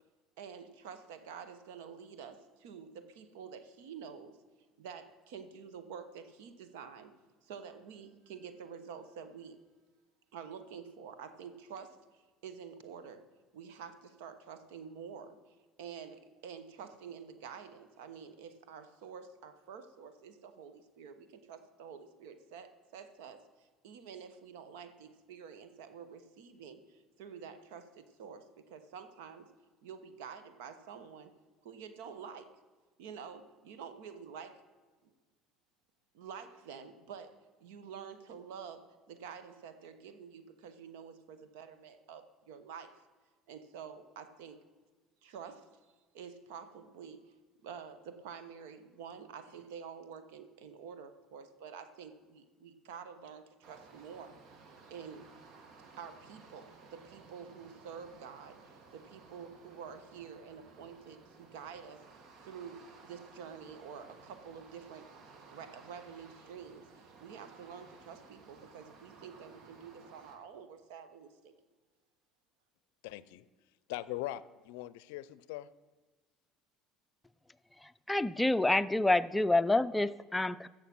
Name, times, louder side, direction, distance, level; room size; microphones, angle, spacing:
voice 1, 0.4-4.4 4.8-7.1 7.4-9.6 10.3-13.3 13.5-29.5 29.8-31.3 31.6-32.5 33.0-34.6 35.0-35.1 36.1-43.0 43.5-44.6 45.2-45.7 46.1-47.3 47.6-54.4 54.9-55.3 56.0-62.0 62.4-65.1 65.5-71.5, right 7 dB, 80° right, 1.1 m, -48 dB
sound 1, 53.6-70.4, right 4 dB, 60° right, 1.6 m, -57 dB
voice 2, 73.0-73.4 73.9-75.7, left 15 dB, 80° left, 0.5 m, -41 dB
voice 3, 78.1-80.7, left 2 dB, 10° left, 0.5 m, -27 dB
14.0 x 7.3 x 6.1 m
hypercardioid pair, 75°, 0 cm